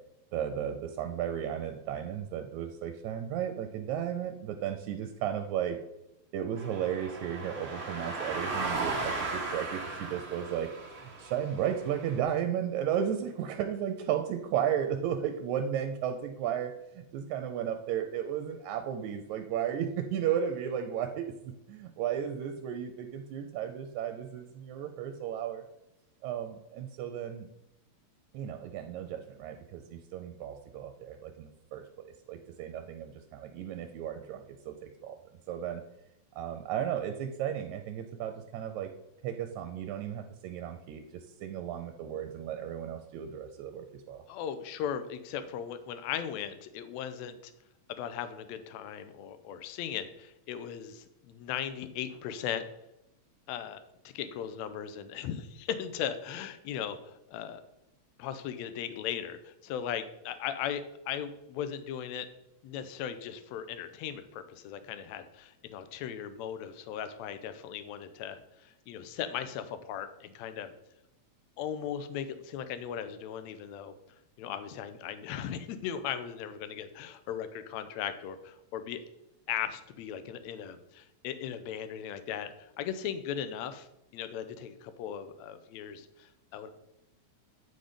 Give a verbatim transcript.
The the the song by Rihanna, Diamonds, that was like, "Shine bright like a diamond," but then she just kind of like it was hilarious hearing her overpronounce everything and do it technically correctly, 'cause she just was like, "Shine bright like a diamond," and I was just like, "What kind of, like, Celtic choir, like, one-man Celtic choir just kinda went up there?" It was an Applebee's, like, why are you you know what I mean? Like, why is why is this where you think it's your time to shine? This isn't your rehearsal hour. Um, and so then, you know, again, no judgment, right? Because you still need balls to go up there, like, in the first place, like, to say nothing of just kinda like, even if you are drunk, it still takes balls, and so then, um, I don't know, it's exciting. I think it's about just kind of like, pick a song, you don't even have to sing it on key, just sing along with the words and let everyone else do the rest of the work as well. Oh, sure, except for when when I went, it wasn't about having a good time or or singing, it was ninety-eight percent, uh, to get girls' numbers and and to, you know, uh, possibly get a date later. So, like, I I I wasn't doing it necessarily just for entertainment purposes, I kinda had an ulterior motive, so that's why I definitely wanted to, you know, set myself apart and kinda almost make it seem like I knew what I was doing, even though, you know, obviously I I I knew I was never gonna get a record contract or or be asked to be, like, in a in a in in a band or anything like that. I could sing good enough, you know, 'cause I did take a couple of of years out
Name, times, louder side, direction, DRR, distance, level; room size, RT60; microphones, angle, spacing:
voice 1, 0.3-5.8 6.3-10.7 11.2-25.6 26.2-27.5 28.3-35.2 35.5-35.8 36.4-38.9 39.2-44.2, right 9 dB, 85° right, 6 dB, 1.9 m, -34 dB
sound 1, 6.6-12.2, right 3 dB, 60° right, 0.7 m, -36 dB
voice 2, 44.3-47.5 47.9-52.7 53.5-53.8 54.1-57.6 58.2-62.3 62.6-70.7 71.6-73.9 74.4-79.0 79.5-83.9 84.1-86.7, left 9 dB, 80° left, 11 dB, 1.8 m, -38 dB
9.5 x 4.0 x 5.0 m, 0.86 s
omnidirectional pair, 3.4 m